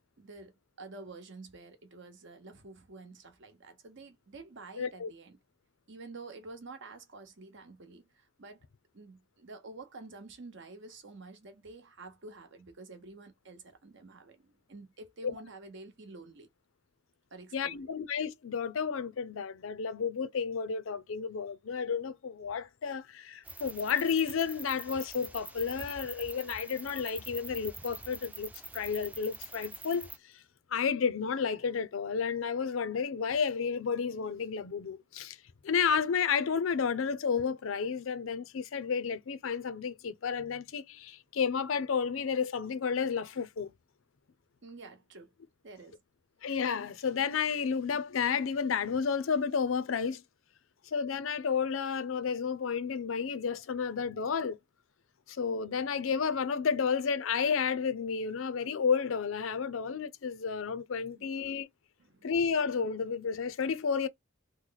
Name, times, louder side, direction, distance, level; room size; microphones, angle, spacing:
voice 1, 0.2-5.4 5.9-8.6 8.9-16.5 17.3-17.9 44.6-45.3 45.6-46.0 61.1-61.4 62.0-62.3, right 3 dB, 65° right, 0.9 m, -49 dB
voice 2, 4.8-5.1 15.2-15.3 17.5-30.1 30.7-35.4 35.6-43.7 46.4-50.2 50.9-54.6 55.3-61.7 62.2-64.1, left 6 dB, 80° left, 0.5 m, -31 dB
sound 1, 23.4-30.2, right 2 dB, 10° right, 0.4 m, -45 dB
3.1 x 2.1 x 3.9 m
head